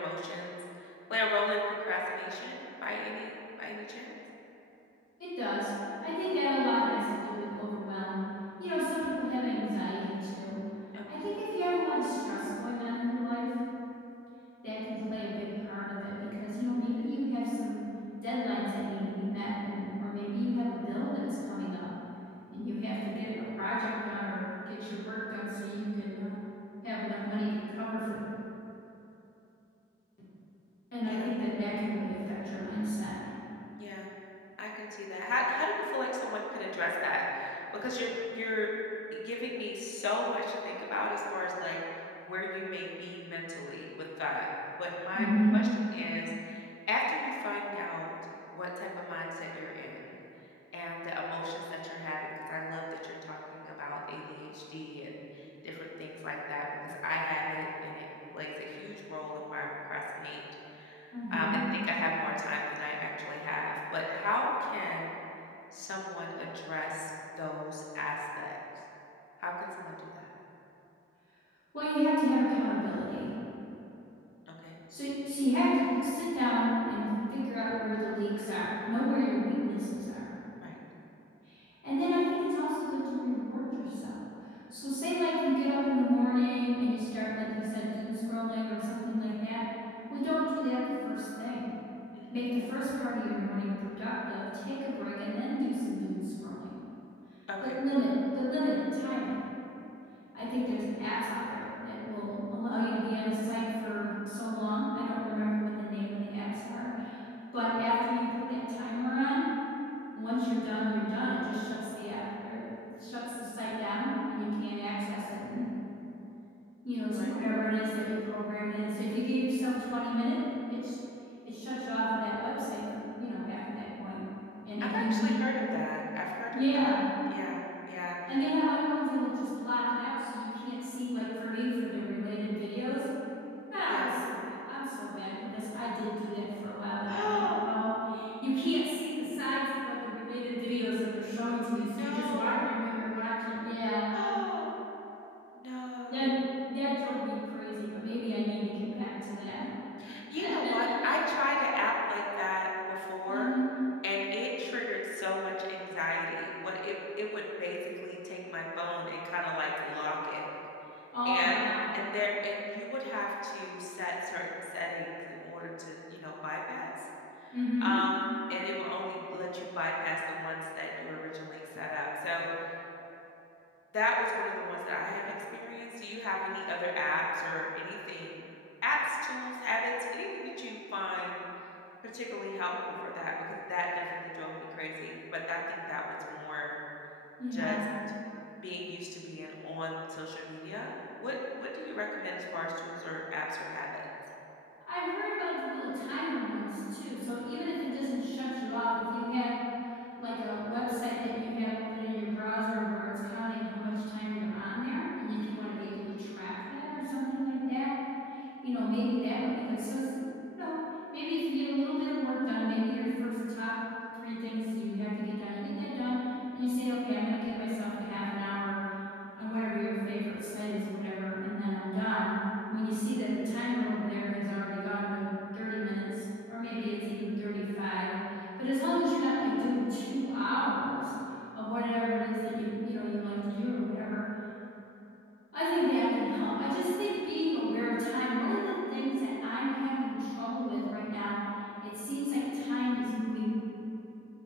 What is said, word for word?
emotions play a role in procrastination by any by any chance? It does. I think that a lot has to do with overwhelm. You know, some people have anxiety too. I Okay. think if you have a lot of stress going on in your life, that can play a big part of it because, you know, maybe you have some deadlines that need to be met and or maybe you have a bill that's coming up and you have to get a project done or get your work done so you can uh, have enough money to cover for the and I Yeah. think that that can really affect your mindset. Yeah. I can see that. How how do you feel like someone could address that? Because you're you're giving me so much to think about as far as like where you may be mentally with that. But my Mhm. question is, after you find out what type of mindset you're in and the emotions that you're having, because I love that you're talking about A D H D and different things like that because I have it and it plays a huge role in why I procrastinate um, and Mhm. think I have more time than I actually have. But how can someone address those aspects? How can someone do that? Well, you have to have accountability. Okay. So so you have to sit down and figure out where the leaks are, know where your weaknesses are. Right. And then I think it's also good to reward yourself. So say like you get up in the morning and you start, like you said, doom scrolling or something like that. Well, don't do that the first thing. Make Mhm. the first part of your morning productive, take a break, and then do some doom scrolling. But Okay. limit but limit it, time it. I think there's apps out there that will allow you to be on a site for so long. I don't remember what the name of the apps are, but after you put that timer on, once you're done, you're done. It just shuts the app or shuts the site down and you can't access it and you know, to Right. whatever it is that you programmed in. So if you gave yourself twenty minutes, it's it shuts you off of that website for, you know, after that point. And I've if you actually need heard of that. I've heard of that. yeah. Yeah. Yeah. And they have other ones that'll just block it out so you can't see, like for me, for the related videos. Ah, I was Yeah. so bad. I'm so bad with this. I did do that for a while and I'm like, "Oh, you can't see the sides of the related videos that they're showing to you, so you're just No. watching what you're watching." Yeah. Oh, That no. that drove me crazy, but maybe I need to get back to that. You know what? I tried an app like that before, Mhm. and it triggered so much anxiety. What it it would basically take my phone and kinda, like, lock it. Oh, And wow. and there and you would have to set certain settings in order to, you know, bypass. Mhm. Um, and it will only let you bypass the ones that you originally set up. So that was one of the ones that I have experienced. Do you have any other apps or anything apps, tools, habits, anything that you find particularly helpful for that? Because that definitely drove me crazy, but I think that was more Yeah. just being used to being on social media. What what do you recommend as far as tools or apps or habits? I've heard about the little timer ones too, so even if it doesn't shut you off, if you have, like, a website that you have open in your browser where it's counting how much time you're on there, and if you wanna be able to track that or something like that, you know, maybe that would be good. So it's you know, maybe if you get a little bit of work done, maybe your first top three things you have to get done, you get that done, and you say, "Okay, I'm gonna give myself a half an hour on whatever your favorite site is or whatever, and then I'm done." When you see that the timer over there has already gone to thirty minutes, or maybe it's even thirty-five, but as long as you're not, like, doing two hours of whatever it is that you you know, you like to do or whatever, I think that can help. I just think being aware of time, one of the things that I'm having trouble with right now, it seems like time is moving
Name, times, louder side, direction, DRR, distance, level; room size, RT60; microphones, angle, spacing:
voice 1, 0.0-4.2 10.9-11.1 31.1-31.3 33.8-34.1 34.6-38.7 39.1-44.5 44.8-45.3 45.5-48.1 48.5-50.2 50.7-56.7 57.0-58.1 58.3-60.4 60.7-65.2 65.7-67.1 67.4-68.5 69.4-70.3 74.5-74.8 80.6-80.8 92.2-92.5 97.5-97.8 117.1-117.3 124.8-126.9 127.3-128.2 133.9-134.1 137.1-137.6 141.8-142.6 144.1-144.8 145.6-146.4 150.0-153.5 154.0-157.8 158.0-160.5 161.3-161.6 161.9-166.9 167.4-167.5 167.8-172.9 173.9-178.4 178.8-181.7 182.1-185.2 185.5-186.8 187.5-187.8 188.6-194.1 205.4-205.6 226.6-227.0, left 2 dB, 85° left, -1 dB, 0.4 m, -35 dB
voice 2, 5.2-8.2 8.6-10.6 11.1-13.5 14.6-17.8 18.2-21.9 22.5-26.4 26.8-28.2 30.9-33.3 45.1-45.6 61.1-61.6 71.7-73.3 74.9-80.4 81.4-84.1 84.4-89.6 90.1-91.7 92.3-96.8 97.6-99.4 100.3-109.4 110.1-112.6 113.0-115.7 116.8-120.4 120.7-121.0 121.4-124.2 124.6-125.4 126.5-127.0 128.3-133.0 133.7-144.1 146.1-146.3 146.7-149.7 150.4-150.7 151.0-151.1 153.3-153.7 161.1-161.9 167.5-167.9 187.4-187.9 194.9-207.9 208.3-210.3 210.6-210.8 211.1-213.7 214.2-219.0 219.3-222.3 222.7-225.2 225.5-226.1 226.5-234.2 235.5-243.5, equal, 55° left, -13 dB, 1.5 m, -32 dB
3.2 x 2.7 x 3.0 m, 2.9 s
head